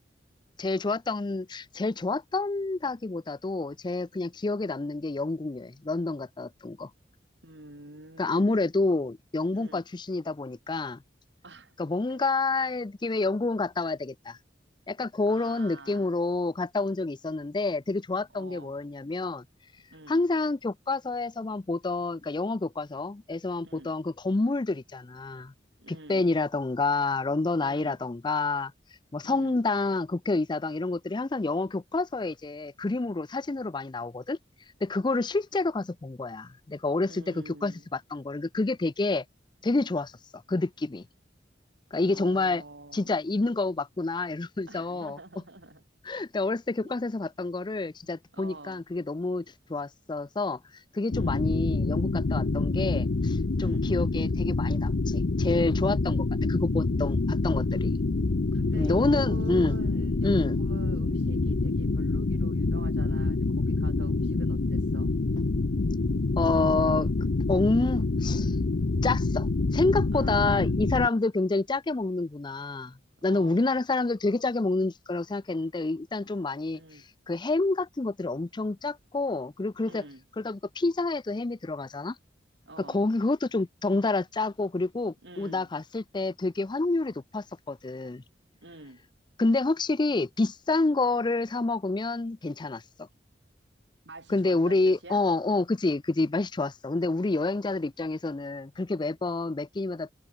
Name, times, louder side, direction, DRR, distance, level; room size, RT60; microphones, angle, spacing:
voice 1, 0.6-6.9 8.2-11.0 11.8-14.4 14.9-19.4 20.1-25.5 25.9-28.7 29.1-34.4 34.8-39.2 39.6-41.0 41.9-42.6 42.9-45.2 46.1-49.4 49.7-50.6 50.9-57.9 58.8-59.8 60.2-60.6 66.4-67.1 67.5-68.5 69.0-69.5 69.7-72.9 73.2-76.8 77.3-80.0 80.4-82.2 82.9-88.2 89.4-93.1 94.3-100.1, left 3 dB, 25° left, 0.5 m, -28 dB
voice 2, 7.4-8.6 9.5-9.8 11.4-11.8 12.1-12.3 15.3-16.1 18.3-18.7 19.9-20.2 23.6-23.9 25.8-26.3 27.6-28.0 29.2-29.6 37.1-37.9 42.1-43.1 44.7-45.8 46.8-47.0 48.3-48.8 51.2-51.4 53.6-53.8 58.5-65.1 70.1-70.7 73.3-73.7 76.7-77.0 79.8-80.2 82.7-83.0 85.2-85.7 88.6-89.0 94.1-95.2, right 2 dB, 70° right, 7.6 m, -47 dB
sound 1, 51.1-71.1, left 3 dB, 65° left, 0.7 m, -27 dB
open air
head